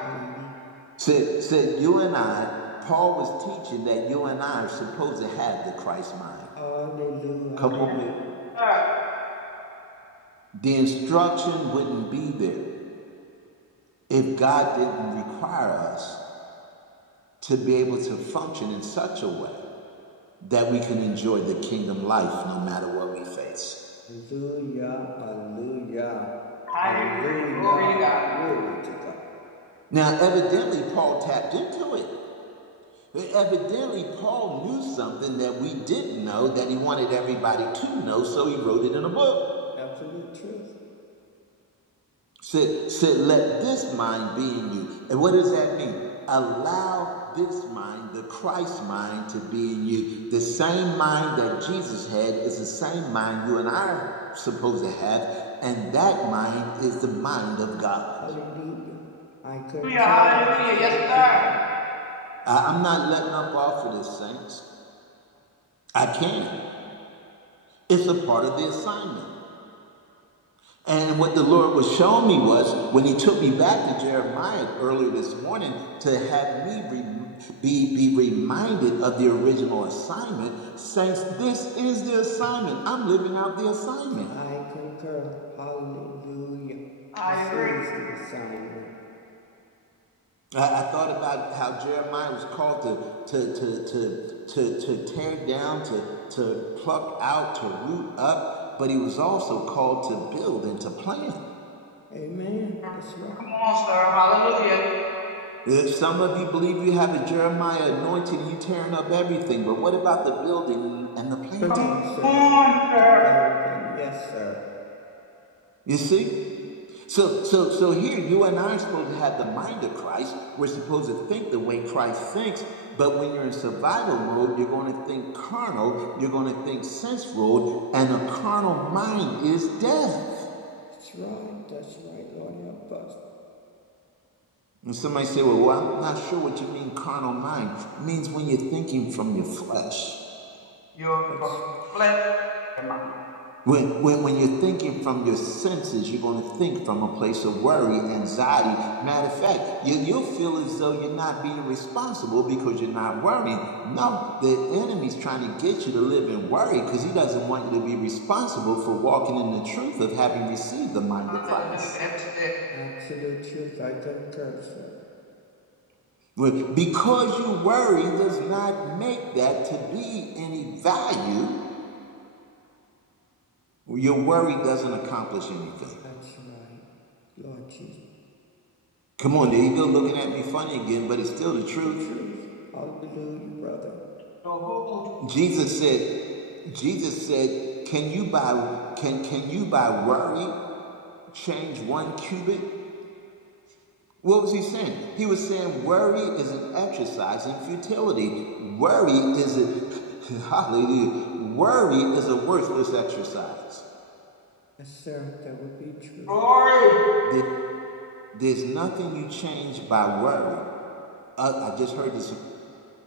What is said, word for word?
Said, said you and I, Paul was teaching that you and I are supposed to have the Christ mind. Hallelujah. Come on, man. The instruction wouldn't be there if God didn't require us to be able to function in such a way that we can enjoy the kingdom life no matter what we face. Hallelujah, hallelujah, hallelujah, glory to God. Now, evidently, Paul tapped into it. Evidently, Paul knew something that we didn't know that he wanted everybody to know, so he wrote it in a book. Absolute truth. Said, said, let this mind be in you. And what does that mean? Allow this mind, the Christ mind, to be in you. The same mind that Jesus had is the same mind you and I are supposed to have, and that mind is the mind of God. Hallelujah. I could Hallelujah. Yes, sir. I, I'm not letting up off of this, saints. I can't. It's a part of the assignment. And what the Lord was showing me was, when he took me back to Jeremiah earlier this morning, to have me re be, be reminded of the original assignment. Saints, this is the assignment. I'm living out the assignment. I concur. Hallelujah. I agree. This is the assignment. I, I thought about how Jeremiah was called to, to, to, to, to, to tear down, to, to pluck out, to root up, but he was also called to build and to plant. Amen. That's right. Come on, sir. Hallelujah. If some of you believe you have a Jeremiah anointing, you tearing up everything, but what about the building and the planting? Come on, sir. Yes, sir. You see? So, so, so here, you and I are supposed to have the mind of Christ. We're supposed to think the way Christ thinks. But when you're in survival mode, you're going to think carnal. You're going to think sense ruled. And a carnal mind is death. That's right. That's right. Lord help us. And somebody say, well, well, I'm not sure what you mean carnal mind. It means when you're thinking from your flesh. Your flesh and mind. When, when, when you're thinking from your senses, you're going to think from a place of worry, anxiety. Matter of fact, you, you'll feel as though you're not being responsible because you're not worrying. No, the enemy's trying to get you to live in worry because he doesn't want you to be responsible for walking in the truth of having received the mind of Christ. Absolute truth, I concur, sir. Because you worry does not make that to be any value. Your worry doesn't accomplish anything. That's right. Lord Jesus. Come on, there you go, looking at me funny again, but it's still the truth. Hallelujah, brother. Jesus said, Jesus said, can you by can can you by worry change one cubit? What was he saying? He was saying worry is an exercise in futility. Worry is a hallelujah. Worry is a worthless exercise. Yes, sir, that would be true. There, there's nothing you change by worry. Uh, I just heard this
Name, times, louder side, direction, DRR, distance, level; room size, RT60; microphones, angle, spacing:
voice 1, 0.0-0.5 6.5-8.1 24.1-26.3 26.8-29.2 39.8-40.7 58.2-59.0 59.4-61.5 84.3-86.8 87.3-88.9 102.1-103.3 111.6-112.4 113.0-114.6 131.0-133.1 141.3-141.6 162.7-164.9 176.0-176.9 177.4-178.0 181.8-182.4 182.7-184.0 204.8-206.3, left 2 dB, 30° left, 2 dB, 0.7 m, -33 dB
voice 2, 1.0-2.5 2.8-6.5 7.6-7.9 10.6-12.6 14.1-16.2 17.4-19.6 20.4-23.8 29.9-32.1 33.1-39.4 42.4-46.0 46.3-47.1 47.3-54.0 54.4-58.2 62.4-64.6 65.9-66.5 67.9-69.2 70.8-75.7 76.0-80.5 80.8-84.3 90.5-93.0 93.3-94.1 94.5-96.0 96.3-98.4 98.8-101.4 105.7-111.7 115.9-116.3 116.9-122.6 122.9-127.6 127.9-130.2 134.8-137.7 138.0-140.2 143.7-162.0 166.4-171.6 173.9-175.9 179.2-182.0 185.2-186.0 186.6-187.5 187.9-188.7 189.0-190.5 191.3-192.6 194.2-198.3 198.6-201.1 201.4-203.8 207.3-207.4 208.3-210.7 211.4-212.4, right 4 dB, 55° right, 5 dB, 0.5 m, -24 dB
voice 3, 8.5-8.8 26.7-28.3 59.8-61.4 87.1-87.8 102.8-102.9 103.4-104.8 111.7-111.9 112.2-113.2 141.0-141.5 141.9-142.2 142.8-143.1 161.3-162.5 184.4-185.1 206.3-207.0, left 2 dB, 70° left, 0 dB, 0.9 m, -20 dB
10.0 x 5.1 x 3.0 m, 2.9 s
wide cardioid pair, 55°, 38 cm